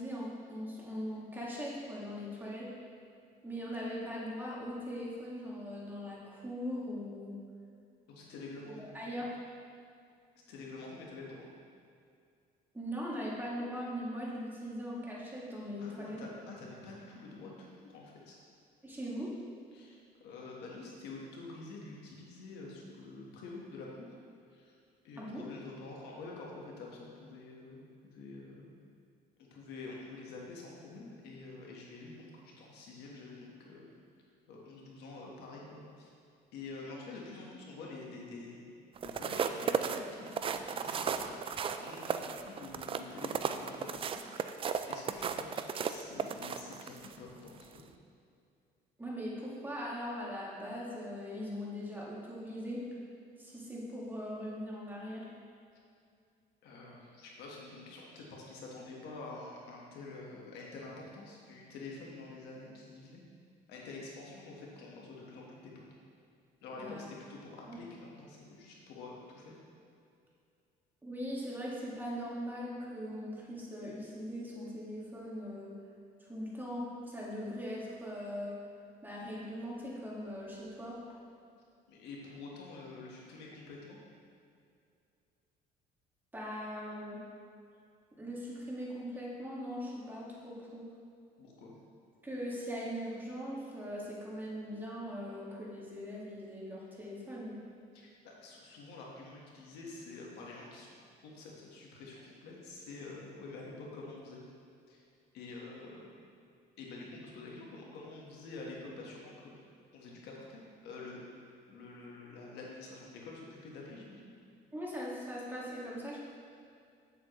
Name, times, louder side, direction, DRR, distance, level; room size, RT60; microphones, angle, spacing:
voice 1, 0.0-2.7 3.4-7.4 8.8-9.4 12.7-16.2 18.8-19.3 25.2-25.4 49.0-52.8 53.4-55.3 66.8-67.1 67.7-67.8 71.0-75.7 76.3-78.6 79.0-81.0 86.3-87.2 88.2-90.9 92.2-97.6 114.7-116.2, equal, 10° right, -5 dB, 1.8 m, -40 dB
voice 2, 8.1-9.1 10.5-11.5 15.8-18.4 19.7-24.1 24.5-24.7 25.0-28.7 29.4-33.9 34.5-36.1 36.5-38.6 39.0-41.4 41.8-44.2 44.5-47.9 56.6-63.2 63.7-65.9 66.6-69.6 81.9-84.0 91.4-91.7 97.9-104.4 104.9-105.1 105.3-106.2 106.8-109.5 109.9-114.3, left 3 dB, 85° left, -3 dB, 1.5 m, -47 dB
sound 1, 39.0-47.1 47.6-47.8, right 7 dB, 35° right, 0.3 m, -35 dB
8.1 x 7.3 x 3.1 m, 2.4 s
cardioid pair, 110°, 17 cm